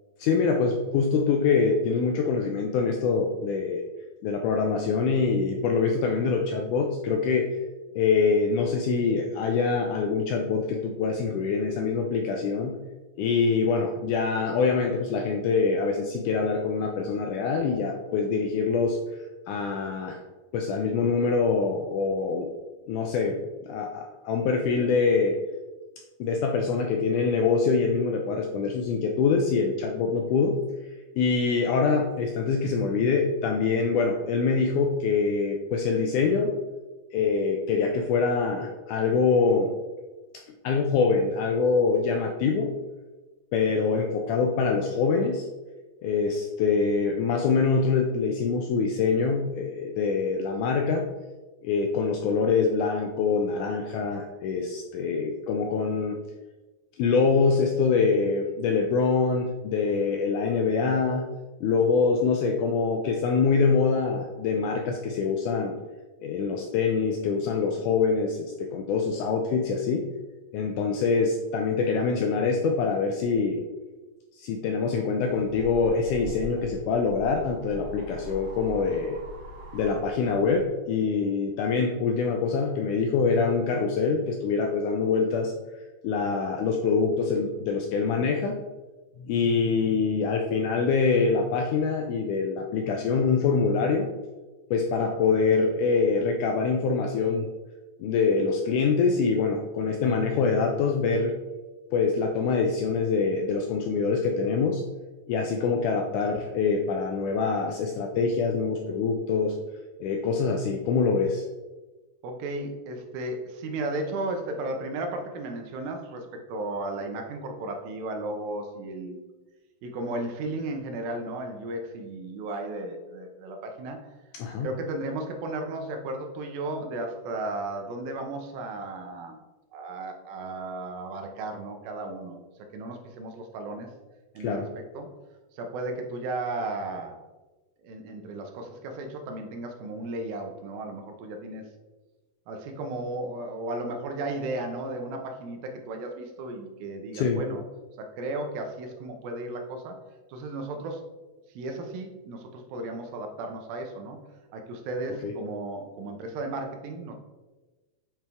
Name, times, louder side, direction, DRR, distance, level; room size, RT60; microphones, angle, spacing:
voice 1, 0.2-3.8 4.2-7.6 7.9-12.8 13.2-19.0 19.5-20.2 20.5-22.5 22.9-25.4 26.2-30.6 31.2-36.5 37.1-39.7 40.6-42.7 43.5-45.5 46.0-51.1 51.6-56.2 57.0-61.2 61.6-65.8 66.2-70.0 70.5-73.6 74.3-79.2 79.7-85.5 86.0-88.6 89.2-94.1 94.7-97.5 98.0-101.3 101.9-104.8 105.3-109.6 110.0-111.4 124.3-124.7 134.4-134.7 147.1-147.4 155.2-155.3, left 5 dB, 80° left, 2 dB, 1.8 m, -25 dB
sound 1, 75.3-80.7, right 1 dB, 50° right, 2.3 m, -42 dB
voice 2, 112.2-119.2 119.8-124.0 124.6-129.4 129.7-132.4 132.7-133.9 134.3-135.1 135.5-137.2 137.8-141.7 142.5-147.6 148.2-150.0 150.3-151.0 151.6-154.2 154.5-157.1, right 2 dB, 80° right, 4 dB, 2.7 m, -34 dB
8.9 x 4.5 x 3.4 m, 1.2 s
omnidirectional pair, 4.2 m